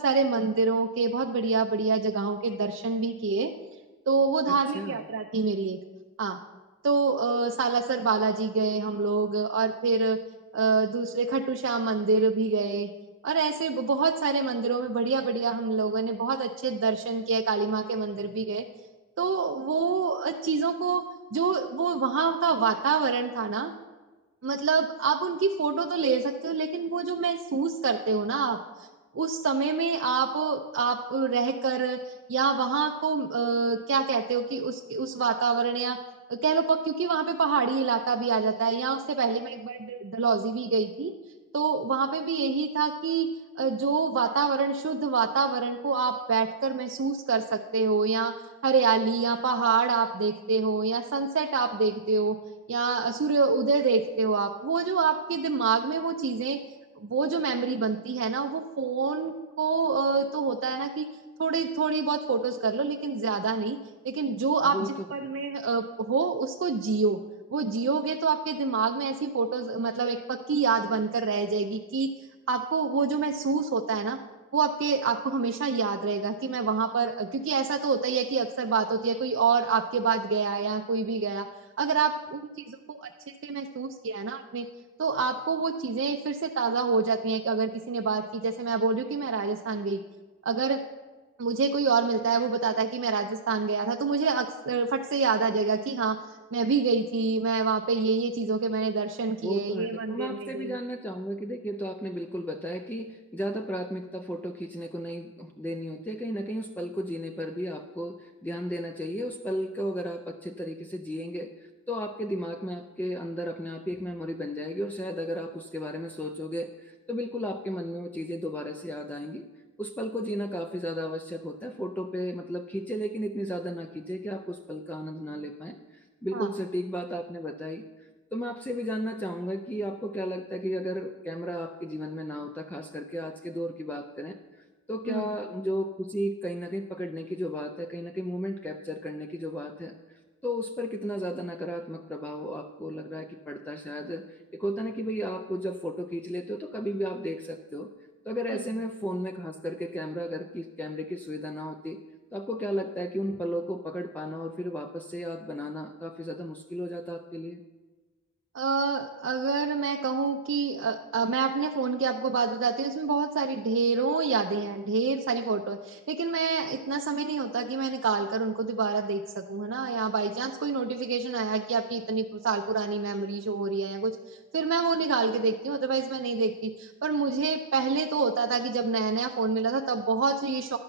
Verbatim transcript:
सारे मंदिरों के, बहुत बढ़िया-बढ़िया जगहों के दर्शन भी किए। तो वो धार्मिक अच्छा। यात्रा थी मेरी एक। हाँ, तो अ, सालासर बालाजी गए हम लोग और फिर अ, दूसरे खाटू श्याम मंदिर भी गए और ऐसे ब बहुत सारे मंदिरों में बढ़िया-बढ़िया हम लोगों ने बहुत अच्छे दर्शन किए, काली माँ के मंदिर भी गए। तो वो अ, चीज़ों को जो वो वहाँ का वातावरण था ना, मतलब आप उनकी फ़ोटो तो ले सकते हो, लेकिन वो जो महसूस करते हो ना आप, उस समय में आप आप रहकर या वहाँ को अ, क्या कहते हो कि उस उस वातावरण या कह लो प क्योंकि वहाँ पे पहाड़ी इलाका भी आ जाता है या उससे पहले मैं एक बार ड डलहौज़ी भी गई थी, तो वहाँ पे भी यही था कि अ, जो वातावरण शुद्ध वातावरण को आप बैठकर महसूस कर सकते हो या हरियाली या पहाड़ आप देखते हो या सनसेट आप देखते हो या सूर्य उदय देखते हो आप, वो जो आपके दिमाग में वो चीज़ें वो जो मेमोरी बनती है ना, वो फ़ोन को अ, तो होता है ना कि थोड़ी थोड़ी बहुत फ़ोटोज़ कर लो लेकिन ज़्यादा नहीं। लेकिन जो आप वो जिस तो पल है। में अ, हो उसको जियो। वो जियोगे तो आपके दिमाग में ऐसी फ़ोटोज़ मतलब एक पक्की याद बनकर रह जाएगी कि आपको वो जो महसूस होता है ना, वो आपके आपको हमेशा याद रहेगा कि मैं वहाँ पर अ, क्योंकि ऐसा तो होता ही है कि अक्सर बात होती है कोई और आपके बाद गया या कोई भी गया। अगर आप उन चीज़ों को अच्छे से महसूस किया है ना आपने, तो आपको वो चीज़ें फिर से ताज़ा हो जाती हैं कि अगर किसी ने बात की, जैसे मैं बोल रही हूँ कि मैं राजस्थान गई। अगर मुझे कोई और मिलता है, वो बताता है कि मैं राजस्थान गया था, तो मुझे अक्स अ, फट से याद आ जाएगा कि हाँ, मैं भी गई थी, मैं वहाँ पे ये-ये चीज़ों के मैंने दर्शन वो किए, तो ये है। तो मैं मंदिर में आपसे भी गई। जानना चाहूँगा कि देखिए, तो आपने बिल्कुल बताया कि ज़्यादा प्राथमिकता फ़ोटो खींचने को नहीं देनी होती है। कहीं न कहीं उस पल को जीने पर भी आपको ध्यान देना चाहिए। उस पल को अगर आप अच्छे तरीके से जिएँगे, तो आपके दिमाग में, आपके अंदर अपने आप ही एक मेमोरी बन जाएगी और शायद अगर आप उसके बारे में सोचोगे, तो बिल्कुल आपके मन में वो चीज़ें दोबारा से याद आएँगी। उस पल को जीना काफ़ी ज़्यादा आवश्यक होता है। फ़ोटो पे मतलब खींचे, लेकिन इतनी ज़्यादा ना खींचे कि आप उस पल का आनंद ना ले पाएँ। बिल्कुल हाँ। सटीक बात आपने बताई। तो मैं आपसे भी जानना चाहूँगा कि आपको क्या लगता है कि अगर कैमरा आपके जीवन में ना होता, ख़ास करके आज के दौर की बात करें, तो क्या हुँ। जो खुशी कहीं न कहीं पकड़ने की जो बात है, कहीं न कहीं मोमेंट कैप्चर करने की जो बात है, तो उस पर कितना ज़्यादा नकारात्मक प्रभाव आपको लग रहा है कि पड़ता है शायद? एक होता है ना कि भई आप जब फ़ोटो खींच लेते हो तो कभी भी आप देख सकते हो। तो अगर हुँ। ऐसे में फ़ोन में ख़ास करके कैमरा अगर की कैमरे की सुविधा ना होती, तो आपको क्या लगता है कि उन पलों को पकड़ पाना और फिर वापस से याद बनाना काफ़ी ज़्यादा मुश्किल हो जाता आपके लिए? अ, अगर मैं कहूँ कि अ अ, मैं अपने फ़ोन की आपको बात बताती हूँ, उसमें बहुत सारी ढेरों यादें हैं, ढेर सारी फ़ोटो है। लेकिन मैं इतना समय नहीं होता कि मैं निकाल कर उनको दोबारा देख सकूँ, है ना? या बाई चांस कोई नोटिफ़िकेशन आया कि आपकी इतनी पु साल पुरानी मेमोरी शो हो रही है या कुछ, फिर मैं वो निकाल के देखती हूँ, अदरवाइज़ मैं नहीं देखती। पर मुझे पहले तो होता था कि जब नया-नया फ़ोन मिला था, तब बहुत ये शौक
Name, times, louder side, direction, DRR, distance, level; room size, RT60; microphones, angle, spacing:
voice 1, 0.0-3.5 4.1-5.8 6.2-6.4 6.8-10.2 10.5-12.9 13.2-18.6 19.2-21.0 21.3-23.7 24.4-28.9 29.1-32.0 32.3-36.0 36.3-41.1 41.5-43.3 43.6-48.3 48.6-52.4 52.7-56.6 57.0-61.1 61.4-63.8 64.0-67.2 67.5-72.1 72.5-74.2 74.5-81.5 81.8-83.1 83.4-84.7 85.0-90.0 90.4-90.8 91.4-100.7 126.3-126.5 135.1-135.3 148.5-148.6 158.5-180.8, right 5 dB, 60° right, 3 dB, 0.5 m, -26 dB
voice 2, 4.5-5.0 64.6-64.9 65.2-65.3 99.4-119.4 119.8-127.8 128.3-134.4 134.9-139.9 140.4-147.9 148.2-152.0 152.3-157.6, equal, 10° left, 5 dB, 0.4 m, -34 dB
11.0 x 5.6 x 7.9 m, 1.3 s
head